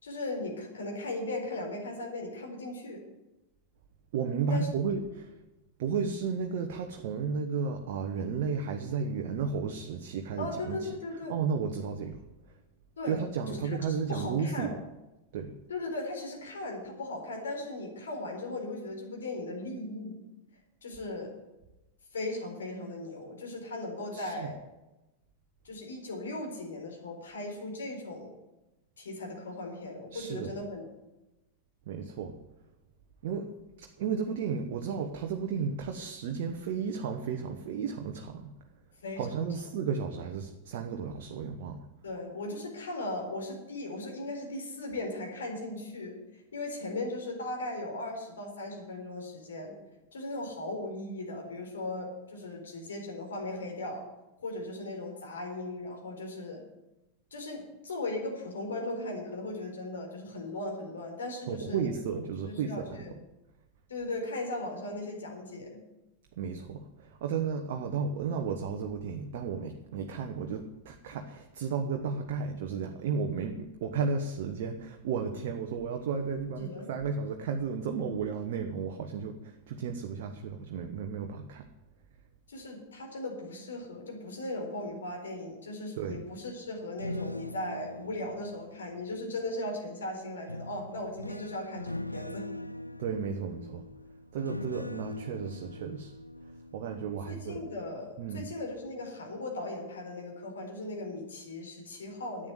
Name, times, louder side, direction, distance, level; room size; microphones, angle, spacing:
voice 1, 0.0-3.0 4.5-4.7 10.4-11.3 13.0-13.8 14.1-14.7 15.7-20.2 20.8-21.3 22.1-24.6 25.6-28.3 29.0-30.8 39.0-39.5 42.0-49.8 50.1-54.1 54.4-56.6 57.3-61.9 62.4-63.1 63.9-65.8 76.6-76.9 82.5-92.5 97.2-102.5, left 2 dB, 70° left, 4.1 m, -38 dB
voice 2, 4.1-5.3 5.8-10.9 11.3-12.2 12.5-12.6 13.0-14.8 15.3-15.6 24.1-24.5 30.1-30.5 31.8-32.4 33.2-38.5 39.2-41.9 61.5-63.1 66.4-81.7 86.0-86.2 93.0-93.9 94.3-96.2 96.7-97.6 98.2-98.5, right 6 dB, 50° right, 1.2 m, -33 dB
sound 1, 86.8-89.7 90.5-97.4 97.8-98.1, left 1 dB, 85° left, 0.5 m, -42 dB
10.5 x 9.1 x 9.3 m
figure-of-eight pair, 90°, 0 cm